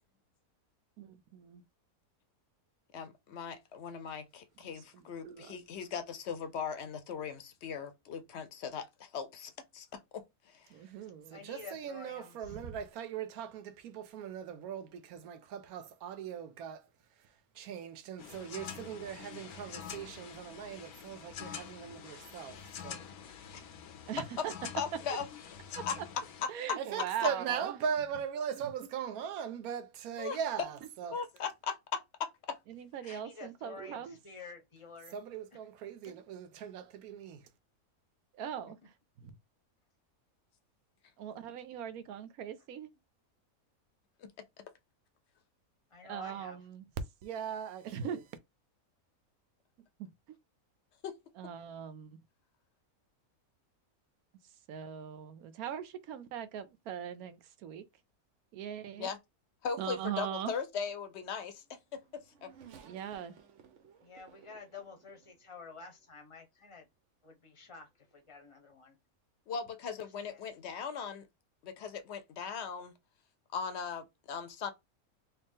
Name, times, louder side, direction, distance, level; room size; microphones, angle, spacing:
voice 1, 1.0-1.6 4.7-5.6 10.7-16.8 17.5-23.0 24.1-24.5 25.7-26.0 26.5-31.2 32.7-34.2 35.1-37.5 38.3-38.8 39.2-39.3 41.2-42.9 46.1-46.8 47.2-48.4 50.0-50.4 51.4-52.2 54.7-57.8 58.5-59.1 59.8-60.5 62.8-63.3, right 8 dB, 85° right, 1.1 m, -40 dB
voice 2, 2.9-10.7 23.5-23.6 24.7-25.2 25.8-25.9 30.2-30.4 31.1-32.6 33.1-33.2 44.2-44.3 51.0-51.2 59.0-59.2 59.6-61.6 61.9-62.5 69.5-71.3 71.6-72.9 73.5-74.7, left 6 dB, 55° left, 0.9 m, -39 dB
voice 3, 11.3-12.6 24.6-24.7 25.0-25.1 33.1-35.2 45.9-46.6 64.0-66.9 67.2-69.0 69.9-70.5, left 4 dB, 25° left, 0.8 m, -50 dB
sound 1, 18.2-26.5, left 8 dB, 85° left, 1.1 m, -46 dB
Race car auto racing / Accelerating revving vroom, 61.6-66.1 66.8-66.9 68.0-68.2, right 7 dB, 65° right, 0.9 m, -59 dB
3.1 x 2.8 x 3.5 m
omnidirectional pair, 1.5 m